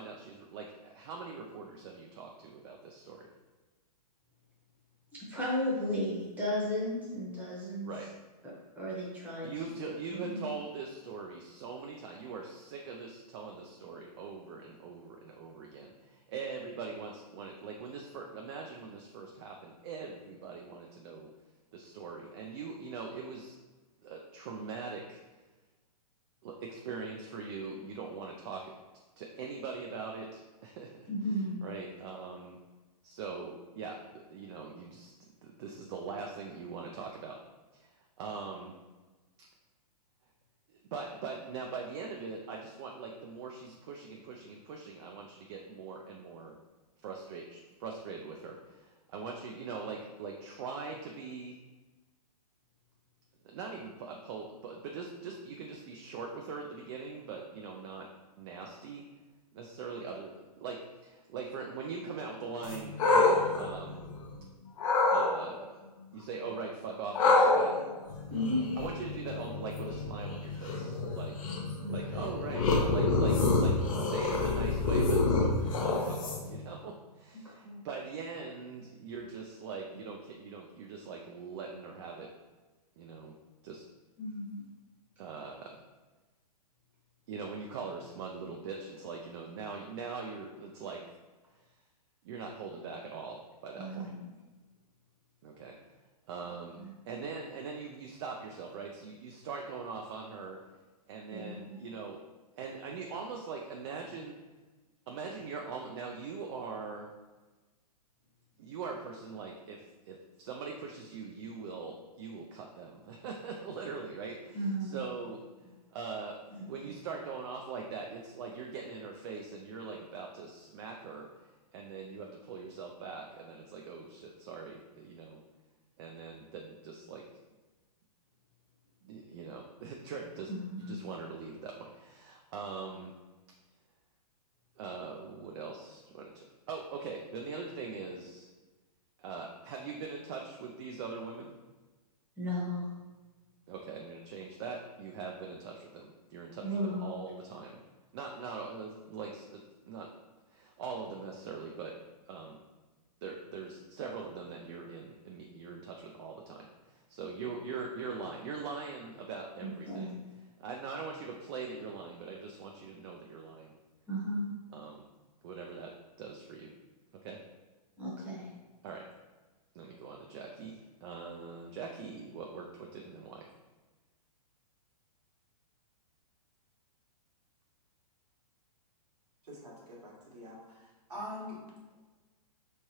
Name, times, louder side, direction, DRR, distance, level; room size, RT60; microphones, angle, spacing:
voice 1, 0.0-3.3 7.8-8.1 9.4-21.3 21.7-23.5 24.0-25.2 26.4-28.7 29.2-31.1 31.6-32.6 33.0-37.4 37.7-38.7 39.4-39.5 40.7-46.6 47.0-51.6 53.4-58.1 58.4-59.0 59.5-64.0 65.1-67.8 68.8-71.4 71.9-82.3 83.0-83.4 83.6-83.8 85.2-85.8 87.3-91.0 92.2-94.1 95.4-95.8 96.3-96.8 97.0-100.6 101.1-102.2 102.6-104.4 105.1-107.1 108.6-115.4 115.9-121.3 121.7-125.4 126.0-127.3 129.0-130.5 130.8-133.1 134.8-138.5 139.2-141.5 143.7-147.8 148.1-150.1 150.5-152.0 152.3-152.6 153.2-160.1 160.6-163.7 164.7-165.0 165.4-165.9 166.2-166.7 167.1-167.4 168.8-169.1 169.7-173.5, right 5 dB, 40° right, 1 dB, 0.4 m, -42 dB
voice 2, 5.3-7.9 8.8-9.5 10.1-10.4 31.1-31.6 68.3-68.7 71.8-72.2 77.4-77.8 84.2-84.6 93.8-94.2 96.8-96.9 101.3-101.8 114.5-115.0 116.5-117.0 130.5-131.0 142.4-142.9 146.6-147.1 159.6-160.2 164.1-164.4 168.0-168.5, equal, 5° right, -5 dB, 0.9 m, -34 dB
sound 1, 62.6-64.4 64.8-65.3 67.1-76.6, left 3 dB, 55° left, 0.7 m, -28 dB
voice 3, 179.5-180.5 181.1-181.6, left 1 dB, 75° right, -4 dB, 1.3 m, -43 dB
3.4 x 3.2 x 2.8 m, 1.2 s
hypercardioid pair, 120°, 20 cm